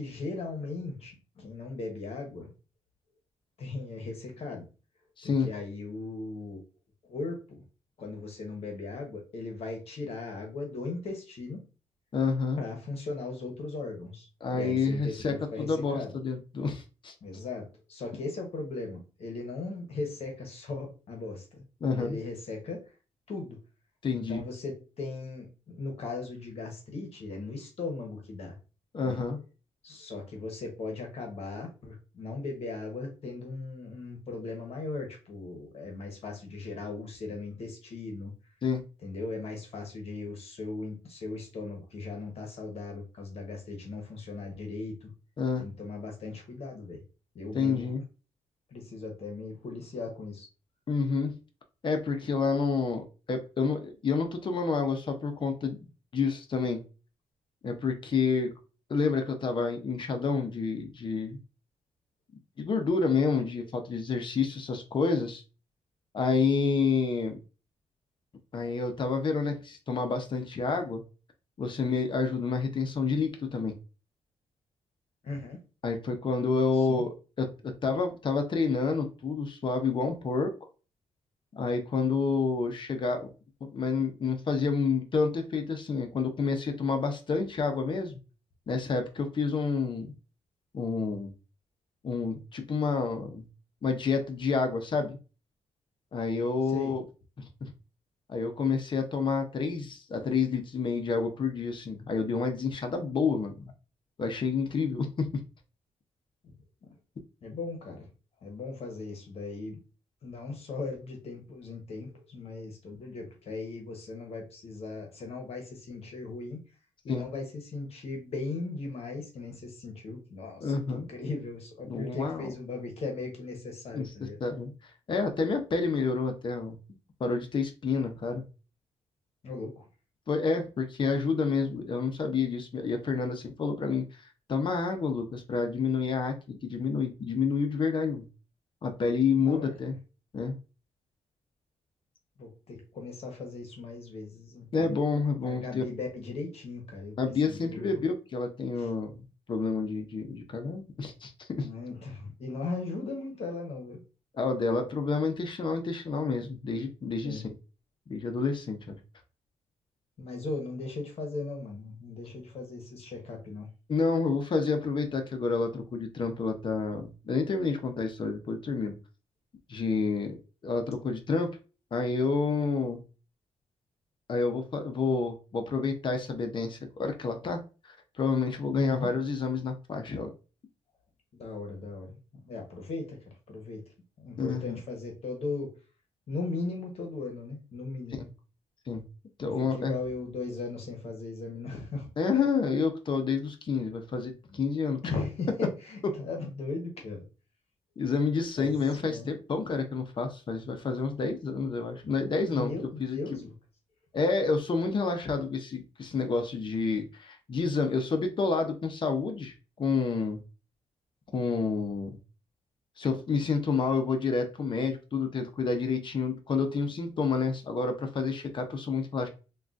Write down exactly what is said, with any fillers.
geralmente, quem não bebe água tem, é ressecado. Sim. Porque aí o corpo, quando você não bebe água, ele vai tirar a água do intestino uhum. para funcionar os outros órgãos. Aí, aí resseca toda a bosta dentro do... Exato. Só que esse é o problema. Ele não resseca só a bosta. Uhum. Ele resseca tudo. Entendi. Então você tem, no caso de gastrite, é no estômago que dá. Uhum. Só que você pode acabar, por não beber água, tendo um, um problema maior. Tipo, é mais fácil de gerar úlcera no intestino. Sim. Entendeu? É mais fácil de o seu, seu estômago, que já não tá saudável por causa da gastrite, não funcionar direito. Uhum. Tem que tomar bastante cuidado, velho. Eu Entendi. preciso até me policiar com isso. Uhum. É, porque lá no... É, eu, não, eu não tô tomando água só por conta disso também. É porque... Lembra que eu tava inchadão de, de, de gordura mesmo, de falta de exercício, essas coisas. Aí... Aí eu tava vendo, né, que se tomar bastante água, você me ajuda na retenção de líquido também. Uhum. Aí foi quando eu, eu, eu tava, tava treinando tudo suave igual um porco. Aí quando chegar, mas não fazia tanto efeito assim. Aí quando eu comecei a tomar bastante água mesmo, nessa época eu fiz um, um, um tipo uma, uma dieta de água, sabe? Aí eu, aí eu comecei a tomar três a três litros e meio de água por dia, assim. Aí eu dei uma desinchada boa, mano. Eu achei incrível. É bom, cara. É bom fazer isso daí. Não só de tempos em tempos, mas todo dia, porque aí você não vai precisar, você não vai se sentir ruim e não vai se sentir bem demais, que nem você se sentiu. Nossa, uhum. que incrível, só porque Uau. fez um bagulho que é meio que necessário. necessário. É, até minha pele melhorou até, parou de ter espina, cara. É louco. É, porque ajuda mesmo, eu não sabia disso, e a Fernanda sempre falou pra mim, toma água, Lucas, pra diminuir a acne, que diminui, diminuiu de verdade, a pele muda ah, até. É. Vou ter que começar a fazer isso mais vezes. Então. É bom, é bom. A Gabi ter... bebe direitinho, cara. Eu a Bia sempre de... bebeu, porque ela tem o problema de, de, de cagar. Ah, então. E não ajuda muito ela, não, viu? Ah, o dela é problema intestinal, intestinal mesmo, desde, desde sempre. Desde adolescente, olha. Mas, ô, não deixa de fazer, não, mano. Não deixa de fazer esses check-up, não. Não, eu vou fazer, aproveitar que agora ela trocou de trampo, ela tá... Eu nem terminei de contar a história, depois eu termino. De... Ela trocou de trampo, aí eu aí eu vou, vou, vou aproveitar essa obediência agora que ela tá, provavelmente eu vou ganhar vários exames na faixa. Ó. Da hora, da hora. É, aproveita, cara, aproveita. É importante uhum. fazer todo, no mínimo todo ano, né? No mínimo. Sim. Sim. Então, igual é... eu dois anos sem fazer exame, não. É, eu que tô desde os quinze, vai fazer quinze anos. Tá doido, cara. Exame de sangue mesmo faz tempão, cara, que eu não faço. Faz, vai fazer uns dez anos, eu acho. Não é dez não, porque eu fiz aqui. É, eu sou muito relaxado com esse, com esse negócio de, de exame. Eu sou bitolado com saúde, com, com... Se eu me sinto mal, eu vou direto pro médico, tudo, tento cuidar direitinho quando eu tenho sintoma, né? Agora, pra fazer check-up, eu sou muito relaxado.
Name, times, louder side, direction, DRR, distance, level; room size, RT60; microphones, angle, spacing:
voice 1, 0.0-2.5 3.6-4.7 5.2-6.6 7.1-7.6 8.0-11.7 12.6-16.1 17.2-21.6 22.0-22.9 23.3-23.6 24.3-28.6 29.0-29.2 29.8-38.3 39.0-45.1 45.6-47.0 47.3-47.9 48.7-50.5 75.2-75.6 76.7-77.0 96.7-96.9 106.8-106.9 107.4-108.1 108.4-109.8 110.2-116.6 117.0-124.4 129.4-129.9 139.4-139.8 142.4-144.9 145.4-147.2 147.5-148.1 148.7-148.9 151.6-154.0 157.2-157.5 160.2-163.7 178.8-179.1 181.3-182.2 182.4-185.7 186.3-188.2 189.4-192.1 195.0-197.2 198.6-199.3 202.5-203.5, left 3 dB, 60° left, 2 dB, 0.9 m, -38 dB
voice 2, 5.2-5.5 12.1-12.6 14.4-17.1 21.8-22.2 24.0-24.4 28.9-29.4 38.6-38.8 45.4-45.7 47.5-48.0 50.9-51.3 51.8-55.9 56.1-56.8 57.6-58.5 58.9-61.4 62.6-65.4 66.1-67.4 68.5-71.0 71.6-73.7 75.8-80.5 81.5-83.3 83.6-88.2 88.7-90.1 90.7-91.3 92.0-93.5 93.8-95.2 96.1-97.0 97.4-97.7 98.3-103.7 104.2-105.4 117.1-117.3 120.6-121.1 121.9-122.5 123.9-124.7 125.1-126.8 127.2-128.4 130.3-138.3 138.8-140.0 140.3-140.5 144.7-145.8 147.2-151.7 154.4-157.5 158.1-159.0 163.9-168.9 169.7-170.3 170.6-171.6 171.9-173.0 174.3-177.6 178.2-180.3 184.4-184.8 188.9-189.0 189.4-189.9 192.2-195.0 198.0-202.7 203.0-203.4 204.1-210.4 211.3-212.1 213.0-219.3, left 4 dB, 45° left, 6 dB, 0.6 m, -29 dB
3.7 x 2.3 x 2.4 m, 0.33 s
cardioid pair, 100°, 12 cm